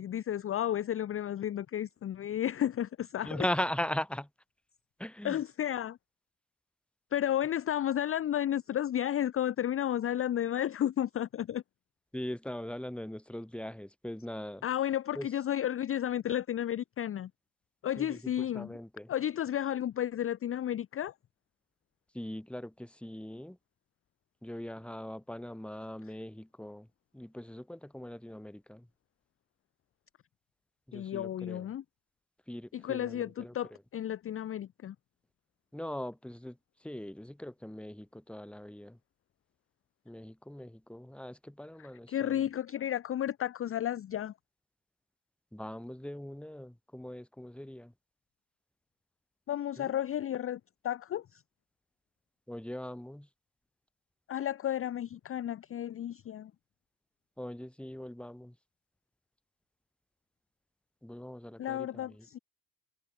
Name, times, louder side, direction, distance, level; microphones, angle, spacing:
voice 1, 0.0-3.4 5.2-6.0 7.1-11.6 14.6-17.3 17.8-18.7 19.1-21.1 30.9-31.8 32.7-35.0 41.8-44.3 49.5-51.4 54.3-56.5 61.6-62.4, left 11 dB, 30° left, 0.4 m, -32 dB
voice 2, 3.2-4.3 5.0-5.4 12.1-14.6 15.1-15.3 18.0-19.1 22.1-23.6 24.4-26.9 27.1-28.9 30.9-31.7 32.5-33.5 35.7-39.0 40.0-42.4 45.5-47.9 49.8-49.9 52.5-53.3 57.4-58.5 61.0-62.3, left 1 dB, ahead, 1.3 m, -40 dB
cardioid pair, 85°, 44 cm